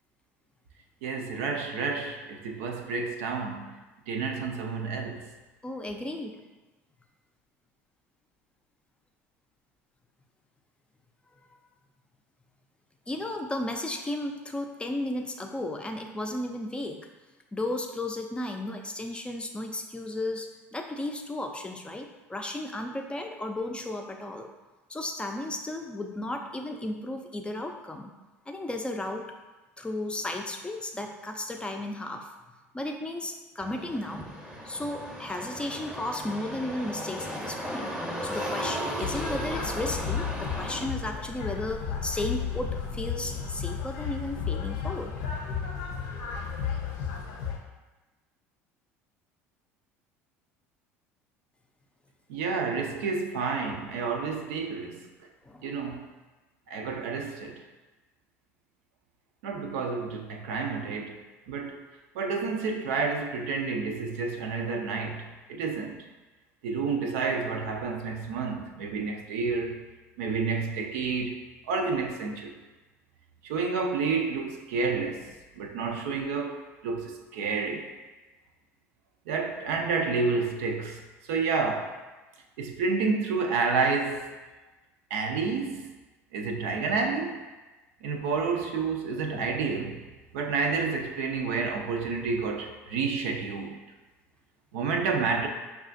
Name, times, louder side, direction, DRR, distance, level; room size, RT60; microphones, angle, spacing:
voice 1, 1.0-3.7 4.1-5.3 52.3-55.1 55.6-56.1 56.7-57.6 59.4-61.8 62.1-66.1 66.6-69.8 70.2-72.6 73.4-77.9 79.3-81.0 81.3-82.0 82.6-84.3 85.1-85.9 86.3-87.4 88.0-90.1 90.3-93.8 94.7-95.5, right 4 dB, 75° right, 3 dB, 0.5 m, -30 dB
voice 2, 5.6-6.4 13.1-17.0 17.5-24.5 24.9-28.1 28.5-29.3 29.8-32.3 32.7-34.3 34.6-37.9 38.2-45.2 55.4-55.7 89.3-89.5, left 1 dB, 15° left, 3 dB, 0.4 m, -34 dB
sound 1, 33.6-40.9, equal, 10° right, 0.8 m, -35 dB
sound 2, 39.0-47.6, left 6 dB, 70° left, 0.5 m, -33 dB
5.4 x 2.4 x 2.5 m, 1.2 s
hypercardioid pair, 70°, 8 cm